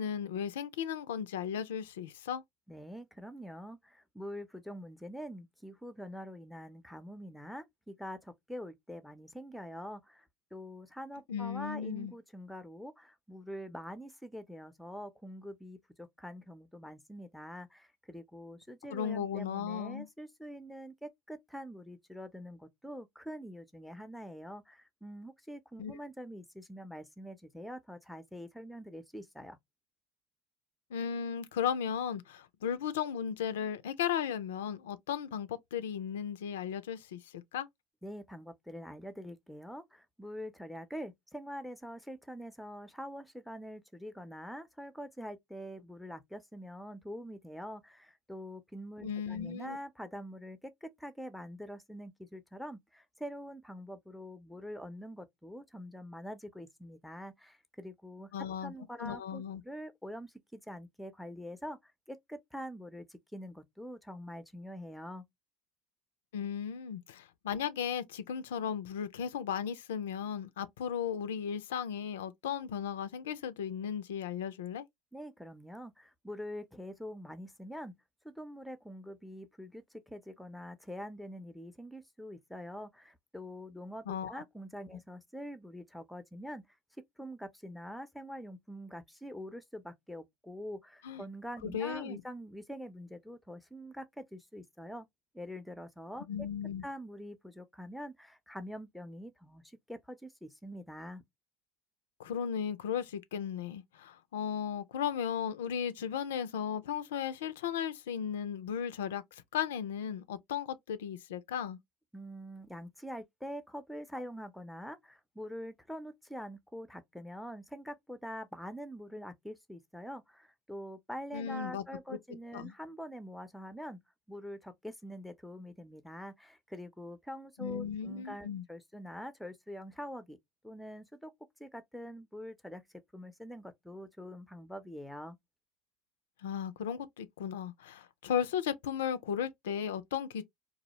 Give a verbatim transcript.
는 왜 생기는 건지 알려줄 수 있어? 네, 그럼요. 물 부족 문제는 기후 변화로 인한 가뭄이나 비가 적게 올 때 많이 생겨요. 또 산업화와 음, 인구 증가로 물을 많이 쓰게 되어서 공급이 부족한 경우도 많습니다. 그리고 수질 그런 오염 때문에 거구나. 쓸 수 있는 깨끗한 물이 줄어드는 것도 큰 이유 중에 하나예요. 음, 혹시 음, 궁금한 점이 있으시면 말씀해 주세요. 더 자세히 설명드릴 수 있어요. 음, 그러면 물 부족 문제를 해결하려면 어떤 방법들이 있는지 알려줄 수 있을까? 네, 방법들을 알려드릴게요. 물 절약을 생활에서 실천해서 샤워 시간을 줄이거나 설거지할 때 물을 아껴 쓰면 도움이 돼요. 또 빗물 음, 저장이나 바닷물을 깨끗하게 만들어 쓰는 기술처럼 새로운 방법으로 물을 얻는 것도 점점 많아지고 있습니다. 그리고 아, 하천과 그렇구나. 호수를 오염시키지 않게 관리해서 깨끗한 물을 지키는 것도 정말 중요해요. 음, 만약에 지금처럼 물을 계속 많이 쓰면 앞으로 우리 일상에 어떤 변화가 생길 수도 있는지 알려줄래? 네, 그럼요. 물을 계속 많이 쓰면 수돗물의 공급이 불규칙해지거나 제한되는 일이 생길 수 있어요. 또 어, 농업이나 공장에서 쓸 물이 적어지면 식품 값이나 생활용품 값이 오를 수밖에 없고 건강이나 그래? 위상, 위생의 문제도 더 심각해질 수 있어요. 예를 들어서 음. 깨끗한 물이 부족하면 감염병이 더 쉽게 퍼질 수 있습니다. 그러네. 그럴 수 있겠네. 어 그러면 우리 주변에서 평소에 실천할 수 있는 물 절약 습관에는 어떤 것들이 있을까? 음, 양치할 때 컵을 사용하거나 물을 틀어놓지 않고 닦으면 생각보다 많은 물을 아낄 수 있어요. 또 음 빨래나 맞아. 설거지는 그렇겠다. 한 번에 모아서 하면 물을 적게 쓰는 데 도움이 됩니다. 그리고 평소 중간 음. 절수나 절수형 샤워기 또는 수도꼭지 같은 물 절약 제품을 쓰는 것도 좋은 방법이에요. 아 그런 것도 있구나. 절수 제품을 고를 때 어떤 기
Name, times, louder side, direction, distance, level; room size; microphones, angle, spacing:
voice 1, 0.0-2.4 11.3-12.1 18.9-20.1 25.8-26.0 30.9-37.2 37.5-37.7 49.0-49.8 58.3-58.7 59.0-59.6 66.3-74.8 84.1-84.4 91.0-91.2 91.6-92.2 96.3-96.8 102.2-111.8 121.3-121.8 122.1-122.2 122.5-122.7 127.6-128.6 136.4-140.4, left 8 dB, 85° left, 0.3 m, -36 dB
voice 2, 2.7-29.6 38.0-58.3 58.6-65.3 75.1-78.0 78.2-86.6 87.2-95.1 95.3-96.3 96.8-101.2 112.1-124.0 124.3-130.4 130.6-131.3 131.6-132.8 133.1-135.4, equal, ahead, 0.5 m, -45 dB
2.4 x 2.0 x 2.8 m
hypercardioid pair, 80°, 0 cm